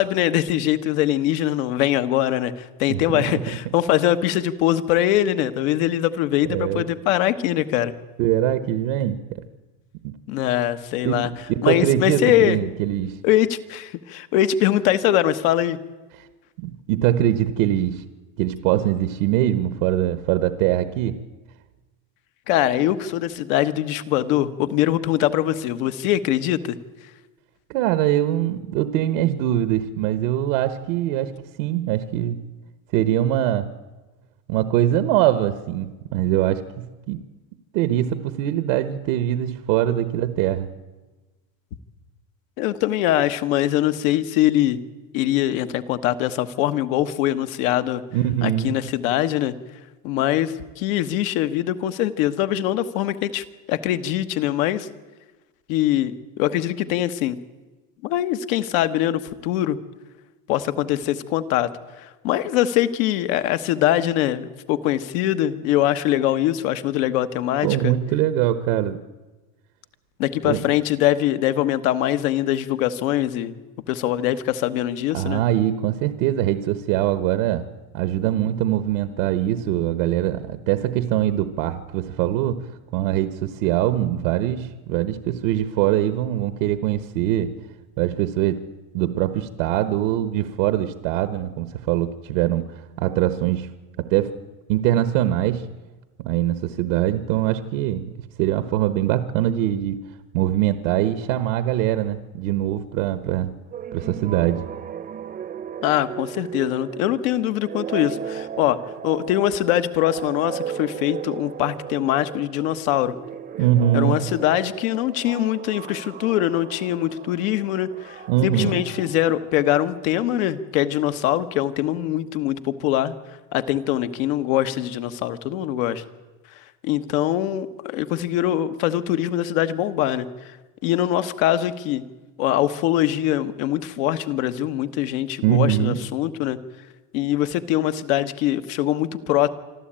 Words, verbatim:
né, desse jeito os alienígenas não vêm agora, né? Tem, tem uma... Vamos fazer uma pista de pouso pra ele, né? Talvez eles aproveitem pra poder parar aqui, né, cara? Será que vem, cara? Ah, sei lá. E tu Mas, mas acredita que, você. que eles. Eu ia te... eu ia te perguntar isso agora, mas fala aí. E tu acredita que eles, que eles possam existir mesmo fora da, fora da Terra aqui? Cara, eu que sou da cidade do disco voador, eu primeiro vou perguntar pra você. Você acredita? Cara, eu, eu tenho minhas dúvidas, mas eu acho que acho que sim. Acho que seria uma, uma coisa nova, assim. Mas eu acho que, que teria essa possibilidade de ter vidas fora daqui da Terra. Eu também acho, mas eu não sei se ele iria entrar em contato dessa forma, igual foi anunciado aqui na Uhum. cidade, né? Mas que existe a vida com certeza. Talvez não da forma que a gente acredite, né? Mas que eu acredito que tem assim. Mas quem sabe, né, no futuro possa acontecer esse contato. Mas eu sei que a a cidade, né, ficou conhecida, e eu acho legal isso, eu acho muito legal a Pô, temática. muito legal, cara. Daqui pra Pô, frente deve, deve aumentar mais ainda as divulgações e o pessoal deve ficar sabendo disso, né? Ah, e com certeza a rede social agora ajuda muito a movimentar isso, a galera, até essa questão aí do parque que você falou, com a rede social, várias, várias pessoas de fora aí vão, vão querer conhecer, várias pessoas do próprio estado ou de fora do estado, né? Como você falou que tiveram atrações até internacionais aí na sua cidade, então eu acho que, acho que seria uma forma bem bacana de, de movimentar e chamar a galera, né, de novo para para essa cidade. Ah, com certeza. Eu não eu não tenho dúvida quanto a isso. Ó, ó, tem uma cidade próxima nossa que foi feito um parque temático de dinossauro. Era uma Uhum, cidade que não tinha muita infraestrutura, não tinha muito turismo, né? uhum, Simplesmente fizeram, pegaram um tema, né? Que é dinossauro, que é um tema muito, muito popular até então, né? Quem não gosta de dinossauro? Todo mundo gosta. Então, eh, conseguiram fazer o turismo da cidade bombar, né? E no nosso caso aqui, a ufologia é muito forte no Brasil, muita gente gosta do uhum. assunto, né? E você tem uma cidade que chegou muito próximo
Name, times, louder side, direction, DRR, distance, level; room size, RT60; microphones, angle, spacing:
voice 1, 0.0-2.5 2.8-7.9 10.3-11.3 11.6-12.6 13.2-15.8 22.5-26.8 42.6-44.8 45.1-48.0 48.4-49.5 50.0-54.9 55.7-57.4 58.0-59.8 60.5-61.7 62.0-67.9 70.2-73.6 73.9-75.4 105.8-108.8 109.0-113.1 113.9-123.1 123.5-126.0 126.8-130.3 130.8-132.0 132.4-136.6 137.1-139.5, left 13 dB, 85° left, 10 dB, 1.4 m, -22 dB
voice 2, 2.9-3.4 6.5-6.8 8.2-9.2 10.0-10.1 11.0-11.2 11.5-13.2 16.6-18.0 18.4-21.2 27.7-31.3 31.6-32.4 32.9-33.7 34.5-37.2 37.7-40.7 48.1-48.8 67.6-69.0 70.4-70.6 75.1-77.6 77.9-82.6 82.9-87.5 88.0-88.6 88.9-92.6 93.0-93.7 94.0-94.3 94.7-95.6 96.2-98.0 98.4-100.0 100.3-103.5 103.9-104.6 113.6-114.2 118.3-118.8 135.4-136.0, right 12 dB, 85° right, 11 dB, 1.3 m, -22 dB
sound 1, 103.7-120.1, right 8 dB, 20° right, 0.6 m, -36 dB
26.5 x 12.5 x 8.9 m, 1.2 s
cardioid pair, 145°, 39 cm